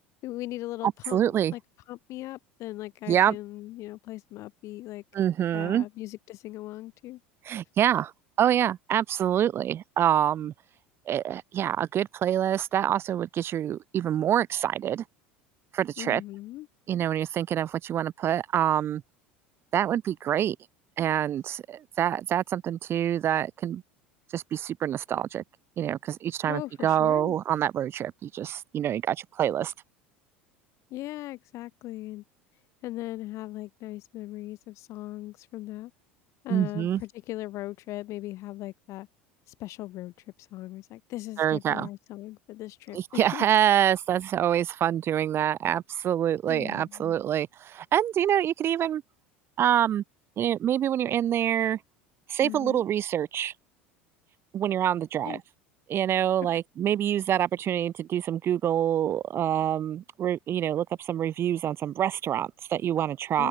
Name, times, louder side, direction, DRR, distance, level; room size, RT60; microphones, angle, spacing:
voice 1, 0.2-1.6 1.9-5.0 5.5-7.2 16.0-16.7 26.5-27.4 30.9-32.2 32.8-35.9 36.4-39.1 39.5-40.1 40.4-43.5 46.4-47.2 52.4-52.8 55.2-55.4 63.4-63.5, left 17 dB, 55° left, 2.6 m, -38 dB
voice 2, 1.1-1.5 3.1-3.4 5.1-5.8 7.5-8.1 8.4-10.5 11.1-15.0 15.7-16.2 16.9-19.0 19.7-20.6 21.0-23.8 24.3-25.4 25.8-29.7 36.5-37.0 41.4-41.9 42.9-49.0 49.6-50.0 50.4-51.8 52.3-53.5 54.5-55.4 55.9-63.5, right 10 dB, 40° right, 1.0 m, -26 dB
open air
hypercardioid pair, 75°, 6 cm